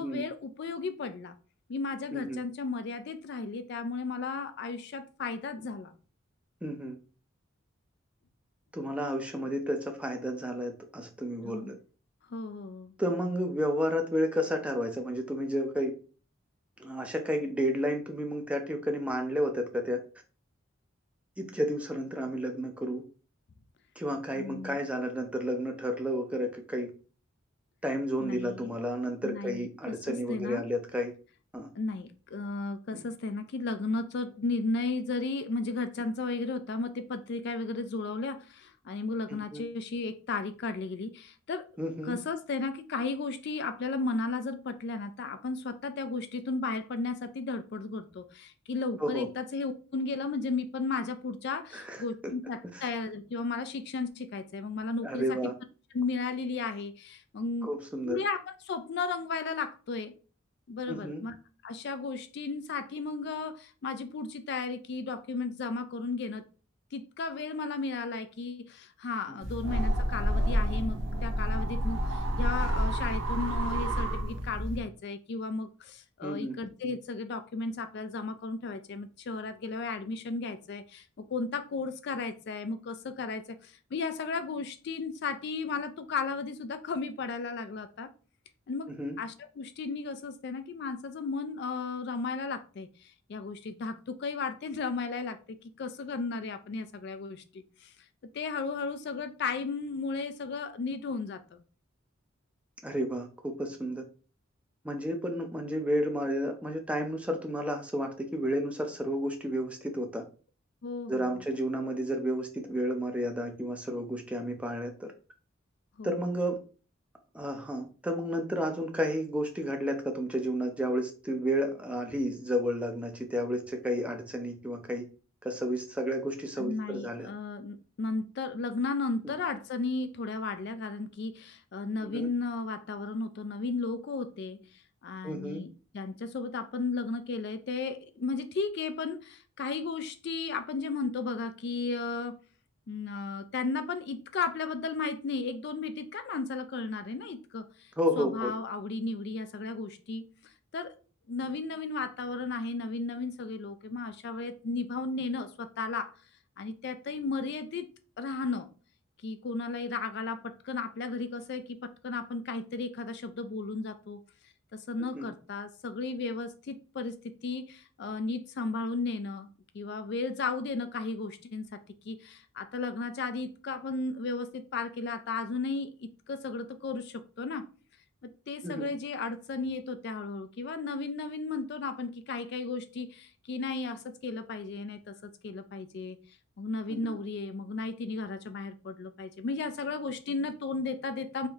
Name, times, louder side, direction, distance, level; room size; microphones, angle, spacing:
voice 1, 0.0-1.4 1.7-5.9 11.4-11.8 12.3-12.9 24.3-24.8 28.2-28.7 29.2-30.6 31.7-41.7 42.0-55.4 55.9-57.7 58.1-60.1 60.7-61.3 61.6-66.4 66.9-88.1 88.7-88.9 89.2-97.9 98.3-101.6 110.8-111.4 116.0-116.2 126.6-142.4 142.9-147.9 148.2-150.9 151.3-156.1 156.6-157.9 158.2-158.7 159.2-164.2 164.7-169.5 169.7-171.8 172.1-177.6 178.2-186.2 186.6-191.5, left 4 dB, 55° left, 0.4 m, -35 dB
voice 2, 6.6-6.9 8.7-11.8 13.0-15.9 16.8-20.0 21.4-23.0 24.0-26.9 27.8-31.1 31.5-31.7 32.9-33.0 39.3-39.6 41.8-42.2 49.0-49.3 51.7-52.3 52.7-52.8 55.0-55.5 57.6-58.2 60.9-61.2 76.2-76.6 88.9-89.2 102.8-104.0 104.8-110.2 111.1-115.1 116.0-116.6 117.3-125.0 125.4-127.3 129.2-129.3 132.0-132.3 135.2-135.6 148.0-148.5 165.1-165.3 178.6-178.9 186.9-187.1, equal, 5° right, 0.5 m, -32 dB
sound 1, 69.4-74.8, equal, 65° right, 0.9 m, -29 dB
3.5 x 2.7 x 3.4 m
head